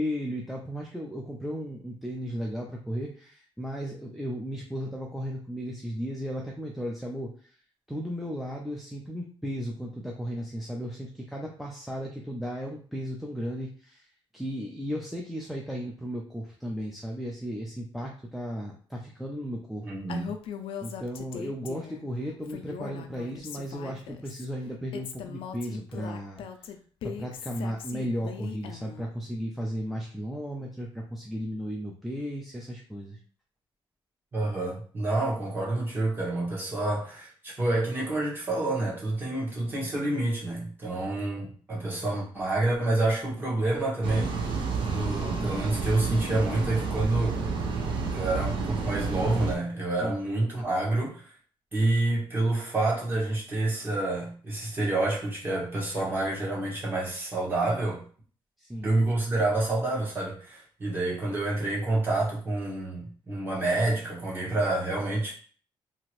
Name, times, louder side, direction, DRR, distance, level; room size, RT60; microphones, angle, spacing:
voice 1, 0.0-7.6 7.9-14.0 14.3-19.9 20.8-26.4 27.0-33.2 41.4-41.5 50.0-50.2 58.6-58.9, equal, ahead, -1 dB, 0.4 m, -35 dB
voice 2, 19.8-20.3 34.3-44.4 44.8-47.4 48.1-51.3 51.7-58.0 58.8-65.3, right 2 dB, 25° right, -4 dB, 1.1 m, -28 dB
Female speech woman speaking, 20.1-22.0 22.4-24.5 24.9-29.1, left 8 dB, 80° left, 0.4 m, -40 dB
sound 1, 44.0-49.6, right 4 dB, 60° right, 0.6 m, -30 dB
2.8 x 2.5 x 3.0 m, 0.44 s
cardioid pair, 165°, 9 cm